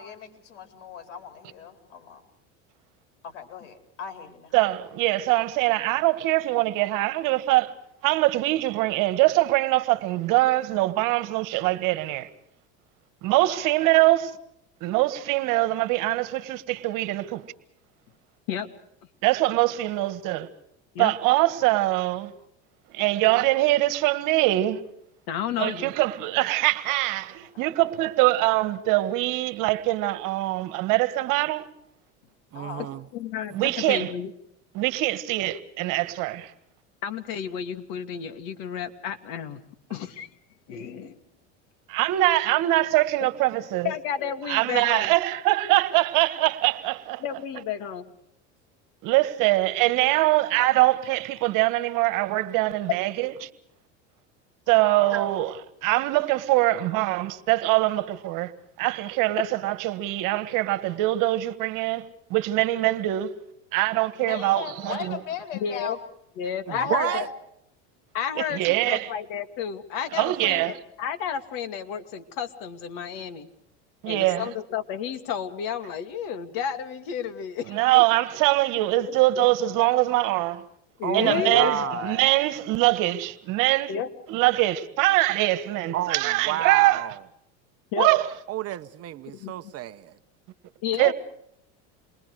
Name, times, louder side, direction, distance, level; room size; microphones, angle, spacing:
voice 1, 0.0-2.2 3.2-4.5 13.4-13.6 27.5-27.7 32.5-32.9 54.7-55.4 64.2-66.0 66.7-67.3 81.2-82.5, left 8 dB, 80° left, 4.2 m, -36 dB
voice 2, 4.5-7.7 8.0-12.3 13.2-14.3 14.8-17.4 19.2-20.5 21.0-22.3 22.9-24.8 25.6-31.7 33.5-34.1 34.8-36.5 41.9-43.9 44.5-47.2 49.0-53.5 54.7-55.5 55.8-58.5 58.8-62.0 62.3-63.3 63.7-65.2 68.5-69.1 70.1-70.7 74.0-74.5 77.7-80.6 81.1-83.9 84.3-87.1 88.0-88.3 91.0-91.1, right 17 dB, 60° right, 1.7 m, -23 dB
voice 3, 25.3-25.9 33.1-34.3 37.0-39.6 39.9-40.3 40.7-41.2 43.8-45.1 47.2-48.1 65.5-66.0 66.4-67.3 68.1-73.5 74.1-78.0 79.0-79.1 81.0-81.7 83.9-84.1 87.9-88.1 89.3-89.5 90.8-91.1, left 8 dB, 65° left, 2.5 m, -31 dB
voice 4, 32.5-33.0 55.1-55.3 66.7-67.3 81.0-82.2 85.9-87.2 88.5-90.1, right 14 dB, 40° right, 1.0 m, -30 dB
28.5 x 23.0 x 4.9 m
supercardioid pair, 105°, 36 cm